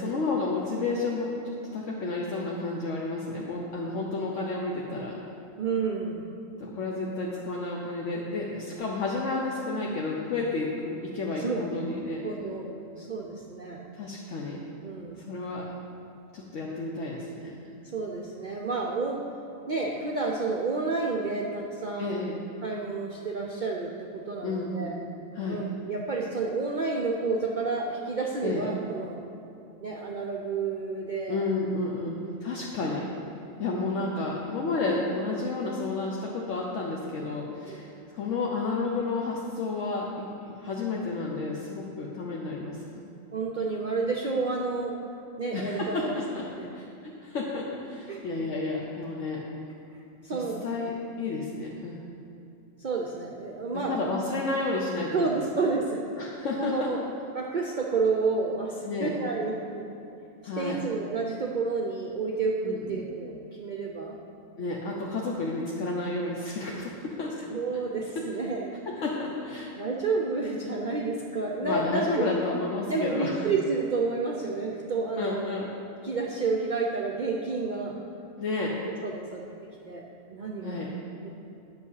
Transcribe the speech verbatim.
その方がモチベーションもちょっと高くなりそうな感じはありますね。あの本当のお金を見てたら、うん、これは絶対使わないお金で、でしかも始まりは少ないけど増えていけばいいほどにね。そうですね。確かに、うん、それはちょっとやってみたいですね。そうですね。まあおね、普段そのオンラインでたくさん買い物してらっしゃるってことなので、えーはいうん、やっぱりそのオンラインの口座から引き出すには、えーね、アナログで、うんうんうん、確かにいやもうなんか今まで同じような相談したことあったんですけど、このアナログの発想は初めてなんですごくためになります。本当にまるで昭和のねやり方ですねいやいやいやでもね実際いいですね、うん、そうですね。まあ、まだ忘れないようにしないと。そうです。隠すところを忘れないようにして、いつも同じところに置いておくっていうのを決めれば。ね、あと家族に見つからないようにする。そうですね。大丈夫じゃないですか。まあ、大丈夫だと思いますけど。でもびっくりすると思いますよね。ふとあの、引き出しを開いたら現金が。ね。そうです。出てきて何が。はい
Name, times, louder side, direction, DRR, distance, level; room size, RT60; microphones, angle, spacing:
voice 1, 0.0-5.1 6.6-12.2 13.9-14.6 15.2-15.7 16.3-17.5 22.0-22.4 24.4-24.9 25.3-25.6 28.4-28.6 31.3-33.1 33.6-37.9 38.1-42.8 45.5-46.1 46.3-46.4 46.7-49.4 50.3-52.0 53.7-55.4 56.2-56.9 58.9-59.1 60.4-60.8 62.6-63.1 64.6-67.3 69.0-69.7 71.6-73.3 75.2-75.7 78.4-78.8 80.6-80.9, left 3 dB, 65° left, -3 dB, 1.1 m, -31 dB
voice 2, 5.6-6.3 11.4-11.6 12.1-12.7 13.0-13.8 14.8-15.3 17.9-19.2 19.7-22.2 22.6-24.9 25.5-29.2 29.8-31.4 31.9-32.0 33.4-33.9 37.7-37.9 43.3-44.9 45.4-46.1 46.6-46.7 48.1-48.2 49.9-50.6 52.8-54.1 55.1-56.1 56.6-57.0 57.3-59.8 60.6-64.2 67.5-68.7 69.8-72.3 72.9-75.5 76.0-77.9 79.0-79.5 79.9-80.0 80.3-80.9 81.2-81.3, right 4 dB, 50° right, -1 dB, 0.6 m, -30 dB
8.8 x 6.4 x 5.6 m, 2.7 s
omnidirectional pair, 1.4 m